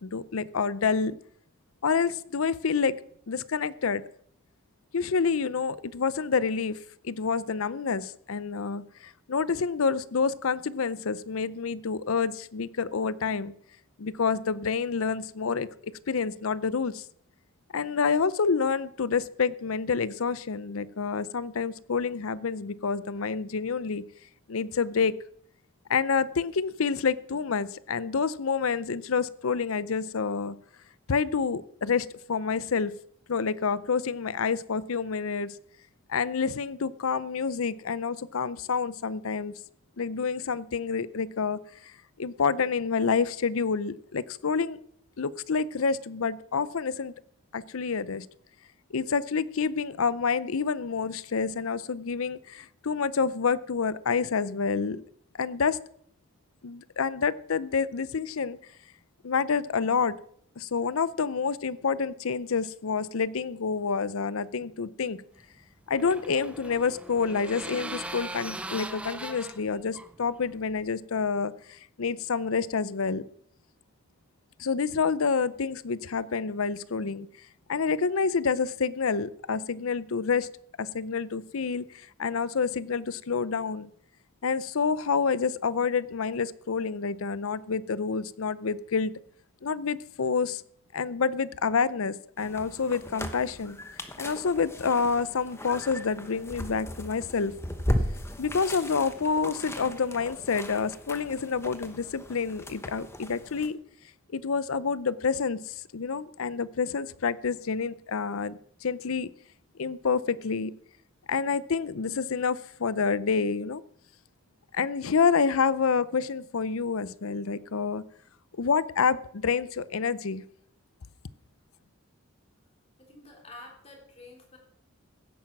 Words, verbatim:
do like or dull, or else do I feel like disconnected? Usually, you know, it wasn't the relief, it was the numbness. And uh, noticing those those consequences made me to urge weaker over time, because the brain learns more ex- experience, not the rules. And I also learned to respect mental exhaustion. Like uh, sometimes scrolling happens because the mind genuinely needs a break, and uh, thinking feels like too much. And those moments, instead of scrolling, I just uh, try to rest for myself, clo- like uh, closing my eyes for a few minutes and listening to calm music and also calm sounds sometimes, like doing something re- like uh, important in my life schedule. Like scrolling looks like rest but often isn't actually a rest. It's actually keeping our mind even more stressed and also giving too much of work to our eyes as well. And that's and that the de- distinction mattered a lot. So one of the most important changes was letting go was uh, nothing to think. I don't aim to never scroll. I just aim to scroll con- like uh, continuously, or just stop it when I just uh, need some rest as well. So these are all the things which happened while scrolling. And I recognize it as a signal, a signal to rest, a signal to feel, and also a signal to slow down. And so how I just avoided mindless scrolling, right? Uh, not with the rules, not with guilt, not with force, and but with awareness, and also with compassion, and also with uh, some pauses that bring me back to myself. Because of the opposite of the mindset, uh, scrolling isn't about a discipline. It uh, it actually it was about the presence, you know, and the presence practiced genu- uh, gently, imperfectly. And I think this is enough for the day, you know. And here I have a question for you as well. Like, uh, what app drains your energy? I think the app that drains my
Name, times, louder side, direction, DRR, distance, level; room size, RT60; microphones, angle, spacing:
voice 1, 0.0-1.1 1.8-2.9 3.3-4.0 4.9-6.8 7.0-13.5 14.0-17.0 17.7-24.0 24.5-25.1 25.9-30.6 31.1-32.9 33.3-35.5 36.1-39.5 40.0-41.6 42.2-44.8 45.2-47.1 47.5-48.3 48.9-55.0 55.4-55.8 56.6-58.6 59.2-60.2 60.6-65.2 65.9-73.2 74.6-77.3 77.7-80.5 80.8-81.8 82.2-83.9 84.4-89.1 89.6-90.6 90.9-93.8 94.2-97.5 98.4-103.8 104.3-109.3 109.8-110.7 111.3-113.8 114.7-118.0 118.6-120.4, left 5 dB, 80° left, 18 dB, 0.6 m, -28 dB
sound 1, 65.4-70.9, right 1 dB, 5° right, 0.5 m, -40 dB
sound 2, 92.4-103.7, left 1 dB, 10° left, 1.0 m, -37 dB
voice 2, 123.0-124.6, left 2 dB, 30° left, 1 dB, 3.1 m, -48 dB
16.0 x 8.8 x 5.9 m, 0.64 s
head